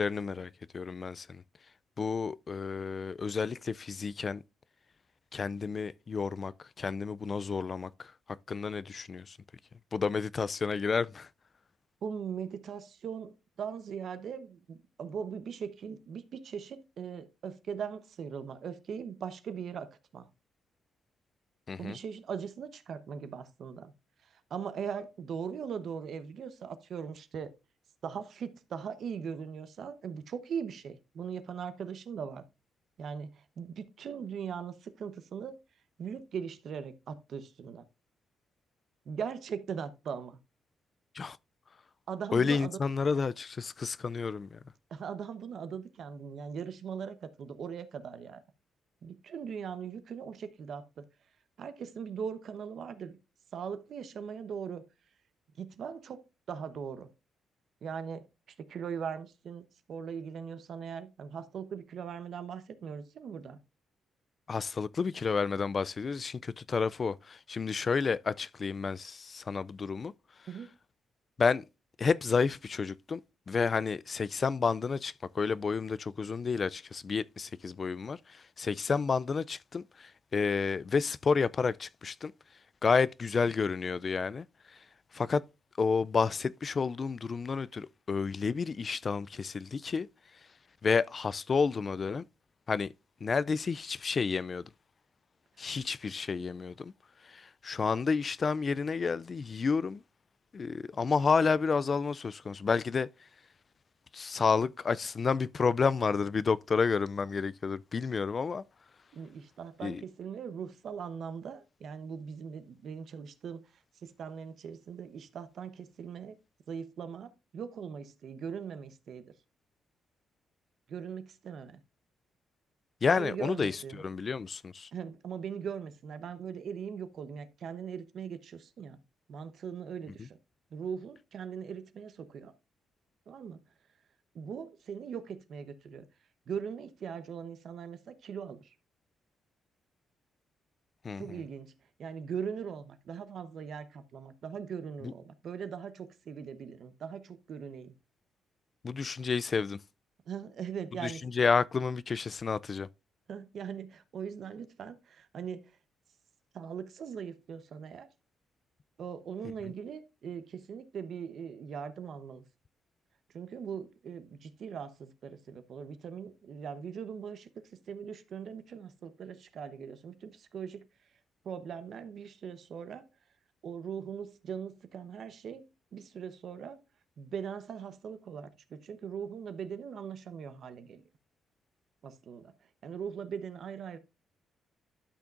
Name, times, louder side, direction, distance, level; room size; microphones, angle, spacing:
voice 1, 0.0-1.4 2.0-4.4 5.3-6.5 6.8-8.1 8.5-9.4 9.9-11.3 21.7-22.0 41.1-41.4 42.3-44.6 64.5-70.1 71.4-71.6 72.0-73.2 73.5-82.3 82.8-84.5 85.1-85.4 85.8-90.1 90.8-92.2 92.7-92.9 93.2-94.6 95.6-96.9 97.2-100.0 100.5-103.1 104.1-108.6 109.8-110.0 123.0-124.9 141.0-141.4 145.0-145.1 148.8-149.8 151.0-152.9, left 5 dB, 45° left, 0.3 m, -30 dB
voice 2, 12.0-20.3 21.8-23.9 24.5-27.5 28.0-32.4 33.0-35.6 36.0-37.8 39.1-40.4 42.1-42.8 44.9-48.4 49.0-51.0 51.6-53.2 53.5-54.8 55.6-57.1 57.8-58.2 58.6-63.6 70.5-70.7 109.1-113.6 114.0-116.4 116.7-119.2 120.9-121.8 123.2-124.0 124.9-129.0 129.3-130.4 130.7-132.5 133.3-133.6 134.3-136.0 136.5-138.7 141.2-141.7 142.0-147.9 150.3-151.2 153.3-155.6 156.5-158.1 159.0-162.4 163.3-167.5 167.9-170.9 171.4-173.1 173.6-176.8 177.2-181.0 182.0-182.5 182.8-184.0, right 7 dB, 65° right, 1.0 m, -40 dB
12.5 x 5.8 x 2.5 m
cardioid pair, 70°, 0 cm